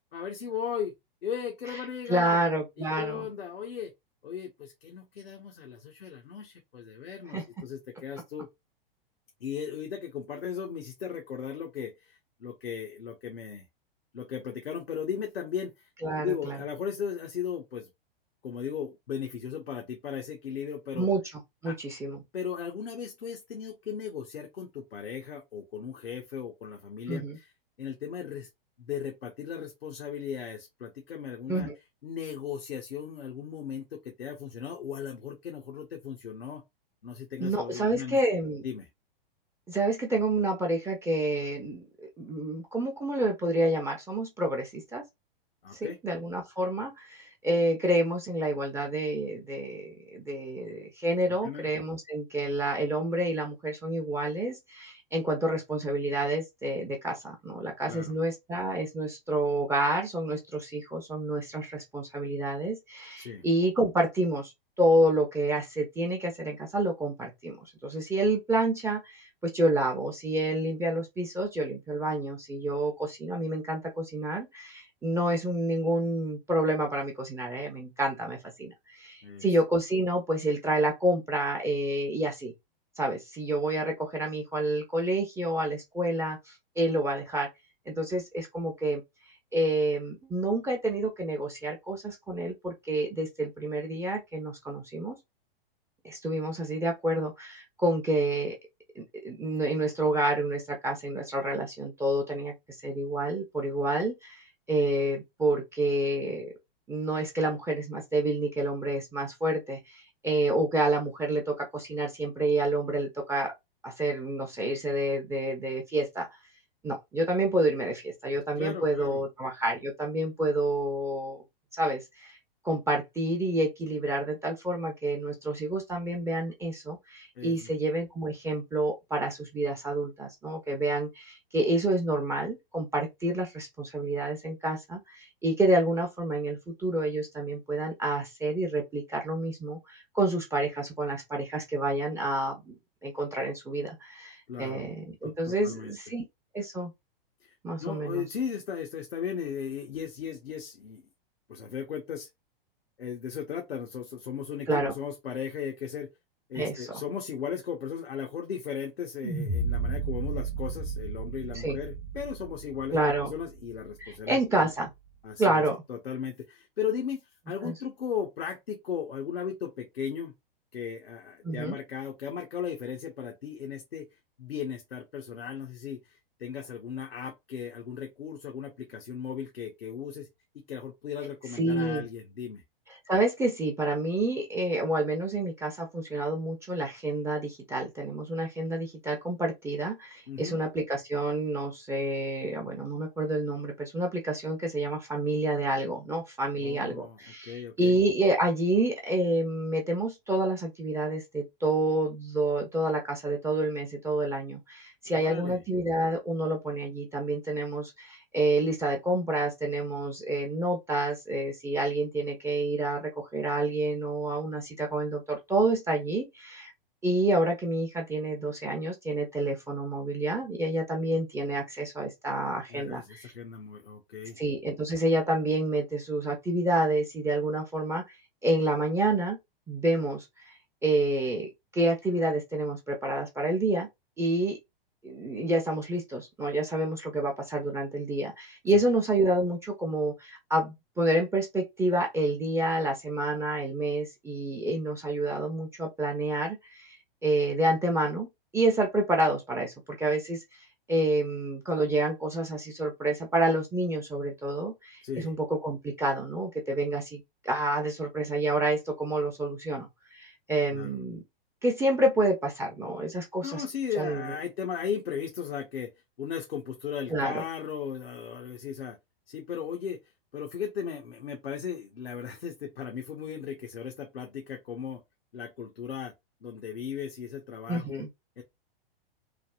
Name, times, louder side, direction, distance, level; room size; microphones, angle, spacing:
voice 1, 0.1-0.9 1.2-2.4 2.8-3.9 4.2-8.5 9.4-13.7 14.1-15.9 16.2-17.9 18.4-21.1 21.7-21.8 22.3-27.5 27.8-28.5 28.8-31.7 32.0-36.6 37.0-38.2 38.6-38.9 45.6-46.0 51.3-51.7 57.9-58.1 63.2-63.5 79.2-79.5 118.6-119.2 127.4-127.7 144.5-144.8 145.2-145.9 147.4-147.5 147.8-151.1 151.5-152.3 153.0-156.1 156.5-164.7 165.2-170.3 170.7-180.3 180.5-182.6 190.3-190.6 196.6-198.0 205.1-205.6 222.7-224.4 238.7-238.9 255.0-255.4 260.7-261.0 263.4-265.9 266.2-269.0 269.3-270.0 270.3-275.0 275.3-276.1 276.4-278.0 278.4-278.5, left 8 dB, 90° left, 0.7 m, -36 dB
voice 2, 2.1-3.3 7.3-7.4 16.0-16.6 20.9-21.2 21.6-22.2 27.1-27.4 31.5-31.7 37.4-38.6 39.7-41.8 42.2-45.0 45.8-64.5 64.8-67.6 67.8-82.5 83.0-87.5 87.9-89.0 89.5-95.2 96.0-98.6 99.0-102.5 102.8-106.5 106.9-113.5 113.8-116.3 116.8-121.4 121.7-122.4 122.6-146.2 146.5-146.9 147.6-148.3 154.7-154.9 156.5-156.9 161.6-161.8 162.9-163.3 164.0-164.9 165.4-165.8 167.6-167.7 171.4-171.7 181.6-182.0 183.1-216.7 217.0-223.3 224.4-228.0 228.4-229.4 229.7-230.5 230.8-233.9 234.2-234.6 235.0-247.0 247.2-250.4 250.9-261.2 261.6-263.6 264.0-264.3 267.1-267.4 277.7-278.1, right 1 dB, 10° right, 0.5 m, -28 dB
sound 1, 159.2-163.6, right 4 dB, 35° right, 0.8 m, -33 dB
3.3 x 2.0 x 2.3 m
hypercardioid pair, 120°, 30 cm